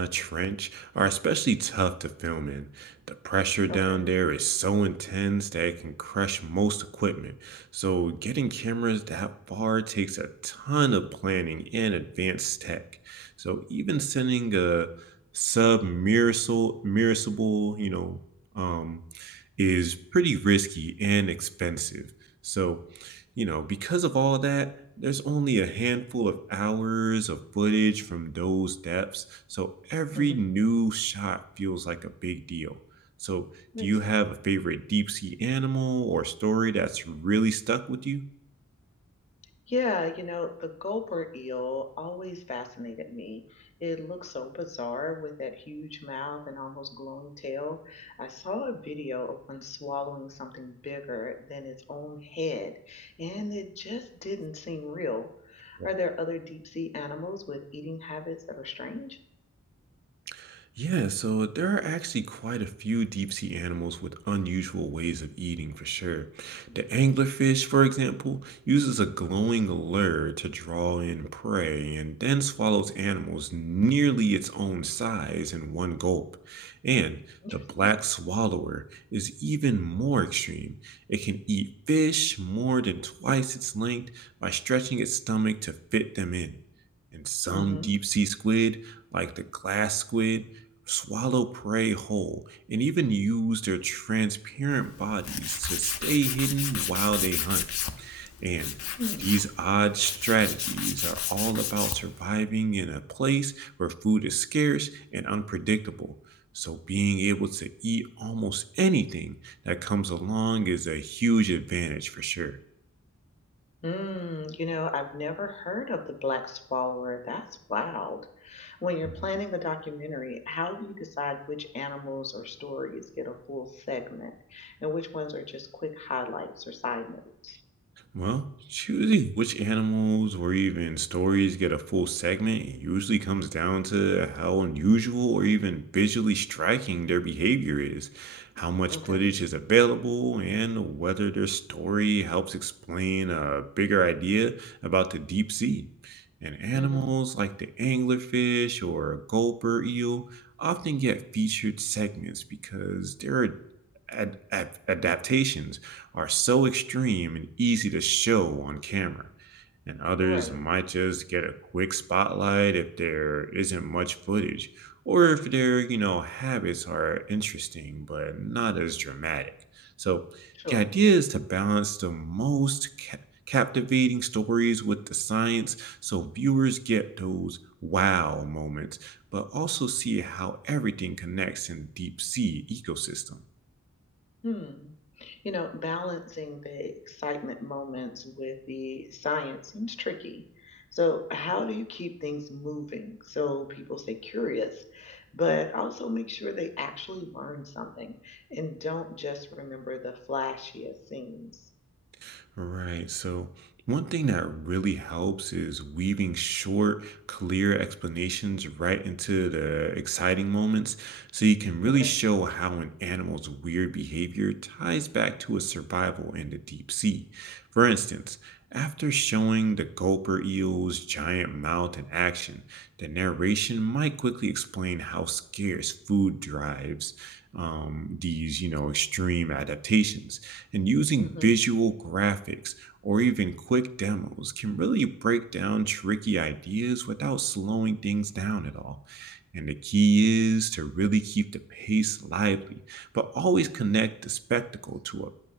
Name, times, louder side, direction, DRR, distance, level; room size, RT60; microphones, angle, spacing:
voice 1, 0.0-15.1 15.3-18.2 18.5-22.1 22.4-24.7 25.0-32.8 33.2-33.5 33.8-38.2 55.8-55.9 60.3-77.2 77.5-78.8 79.1-86.6 87.1-90.4 90.9-97.7 98.0-98.8 99.2-106.1 106.5-112.6 128.1-153.6 154.1-159.2 159.5-169.5 170.0-173.2 173.5-183.4 202.2-203.5 203.9-245.5, right 5 dB, 50° right, 14 dB, 0.3 m, -27 dB
voice 2, 3.7-4.0 30.1-30.4 33.7-34.1 39.7-59.2 77.4-77.9 87.5-87.9 99.0-99.3 113.8-127.6 138.9-139.3 146.7-147.1 160.2-160.6 170.6-170.8 184.4-201.6 211.9-212.1 231.2-231.5, left 3 dB, 30° left, 8 dB, 0.6 m, -34 dB
Tools, 94.7-102.2, left 12 dB, 80° left, 0.5 m, -32 dB
8.9 x 7.6 x 2.4 m, 0.78 s
head